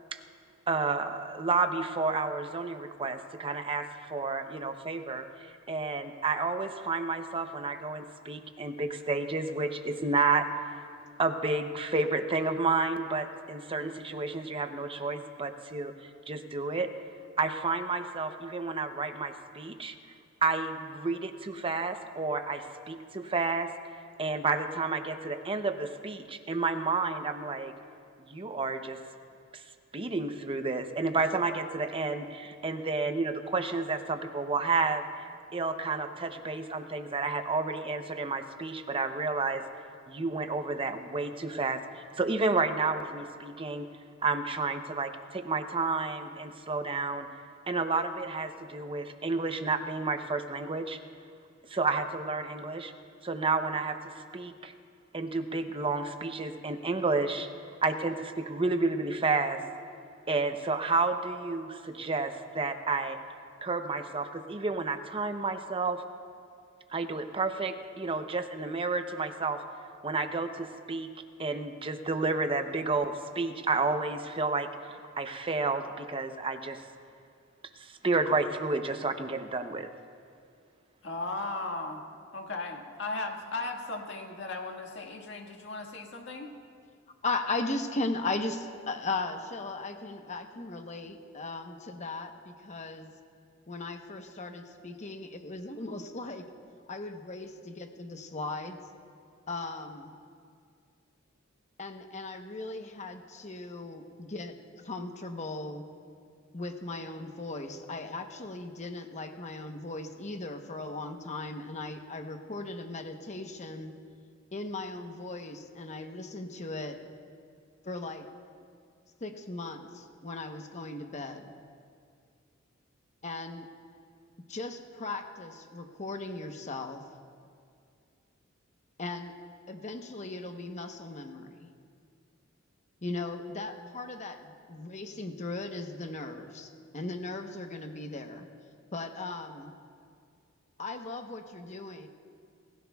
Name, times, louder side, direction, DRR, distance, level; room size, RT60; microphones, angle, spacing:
voice 1, 0.7-10.8 11.2-15.9 16.3-16.9 17.4-19.9 20.4-23.7 24.2-27.7 28.3-29.0 29.5-29.6 29.9-35.3 35.5-39.6 40.1-43.9 44.2-47.3 47.7-51.0 51.7-52.9 53.2-54.7 55.1-57.5 57.8-59.6 60.3-63.2 63.6-66.0 66.9-69.6 70.0-71.1 71.4-74.7 75.2-76.8 77.8-79.9, right 3 dB, 25° right, 7 dB, 0.7 m, -31 dB
voice 2, 81.0-82.0 82.3-86.5, left 2 dB, 60° left, 1 dB, 1.8 m, -36 dB
voice 3, 87.2-93.1 93.7-96.4 96.9-98.8 99.5-100.2 101.8-104.5 104.8-105.9 106.5-113.9 114.5-117.0 117.8-118.3 119.2-121.4 123.2-123.7 124.5-127.0 129.0-129.3 129.7-131.7 133.0-138.5 138.9-139.7 140.8-142.1, left 2 dB, 35° left, 5 dB, 1.0 m, -37 dB
27.5 x 15.5 x 2.3 m, 2.3 s
head